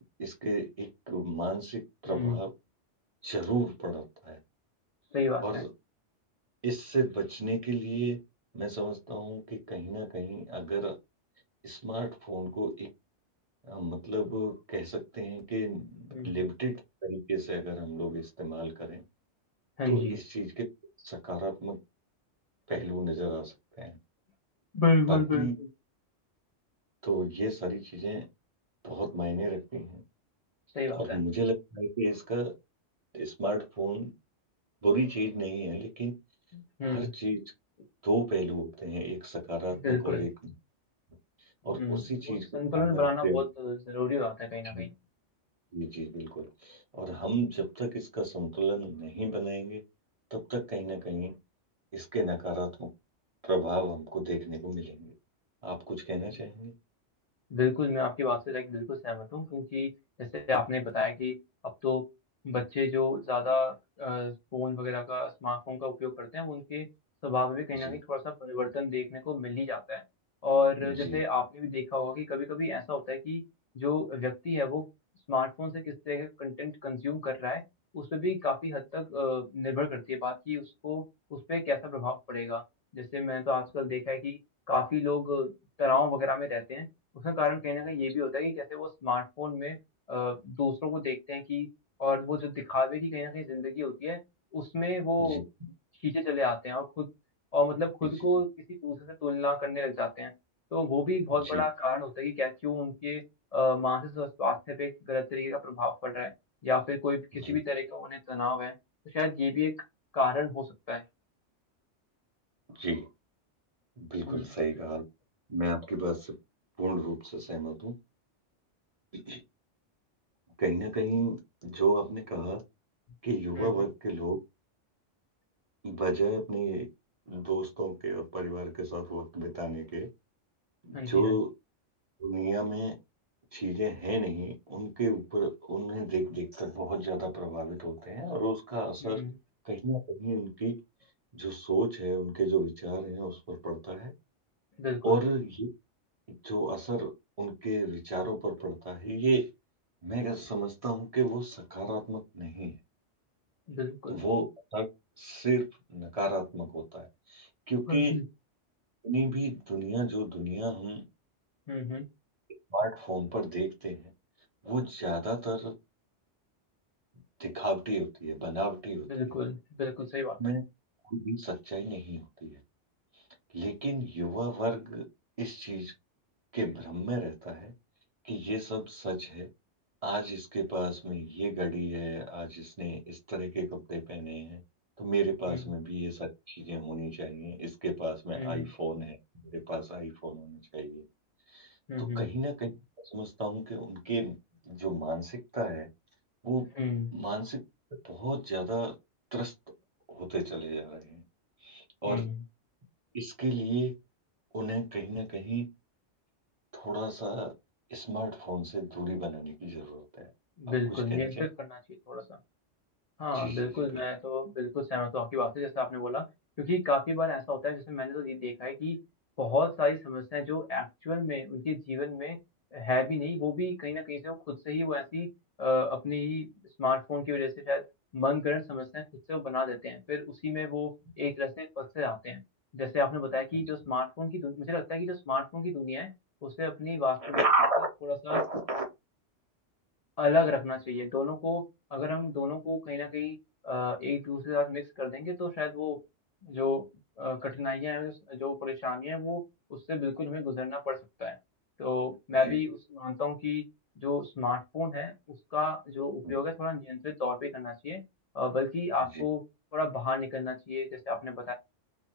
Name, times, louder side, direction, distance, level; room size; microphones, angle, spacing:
voice 1, 0.2-2.5 3.2-4.4 5.4-5.7 6.6-8.2 8.5-11.0 11.6-12.9 13.7-19.0 19.8-20.6 21.0-21.8 22.7-24.0 25.1-25.5 27.0-28.2 28.8-30.0 30.9-32.5 33.1-34.1 34.8-36.1 36.8-37.4 38.0-40.3 41.6-42.5 42.7-43.4 44.6-44.8 45.7-49.8 50.3-51.4 51.9-52.9 53.4-55.1 55.6-56.7 67.7-68.0 70.8-71.2 95.2-95.4 98.1-98.3 101.3-101.6 107.4-107.6 112.7-113.1 114.0-115.0 115.5-116.3 116.8-117.9 119.1-119.4 120.6-122.6 123.2-124.4 125.8-126.9 127.3-130.1 130.8-131.5 132.2-133.0 133.5-139.2 139.6-140.8 141.3-144.1 145.0-145.7 146.3-147.1 147.4-149.5 150.0-152.7 154.1-154.9 155.2-158.2 159.0-161.0 162.7-164.1 164.6-165.7 167.4-169.1 170.4-170.6 171.0-172.6 173.1-173.2 173.5-175.0 175.4-175.9 176.5-177.7 178.2-179.5 180.0-184.6 185.0-189.2 189.4-191.0 191.5-192.7 193.0-194.4 194.6-195.9 196.4-196.7 197.1-197.6 198.0-198.9 199.3-199.5 200.1-201.2 201.6-202.3 203.1-203.9 204.5-205.7 206.7-207.5 207.9-210.3 210.7-211.4 213.3-214.0 233.5-233.6 237.2-237.9 238.3-238.9 252.4-252.6 256.2-256.3 259.0-259.2, right 2 dB, 40° right, 0.6 m, -32 dB
voice 2, 5.1-5.6 16.1-16.5 19.8-20.2 24.7-25.5 30.7-31.2 36.5-37.1 39.8-40.2 41.8-44.9 57.5-59.9 60.2-61.4 61.8-62.0 62.4-66.9 67.2-70.0 70.4-73.4 73.8-74.8 75.3-77.6 77.9-81.0 81.3-82.6 82.9-84.4 84.7-85.5 85.8-86.9 87.2-89.8 90.1-91.7 92.0-94.2 94.5-95.4 96.0-97.1 97.5-98.5 98.8-100.3 100.7-103.2 103.5-106.3 106.6-108.7 109.1-109.7 110.1-111.0 114.2-114.5 123.6-123.9 130.9-131.1 139.0-139.3 144.8-145.2 153.7-154.2 157.9-158.2 161.7-162.1 169.1-170.4 185.5-185.6 188.4-188.7 191.9-192.3 196.8-197.1 202.1-202.3 210.6-211.8 212.1-212.2 213.2-216.2 216.6-219.0 219.4-222.4 222.7-225.3 225.6-226.5 226.8-227.8 228.1-232.4 232.7-236.1 236.4-237.4 238.1-238.4 240.2-241.6 241.9-243.4 243.6-246.0 246.4-246.9 247.2-249.4 249.7-251.4 251.8-253.6 254.0-255.1 255.5-258.0 258.3-259.4 259.7-261.5, left 3 dB, 60° left, 0.4 m, -31 dB
2.7 x 2.2 x 2.8 m
omnidirectional pair, 1.2 m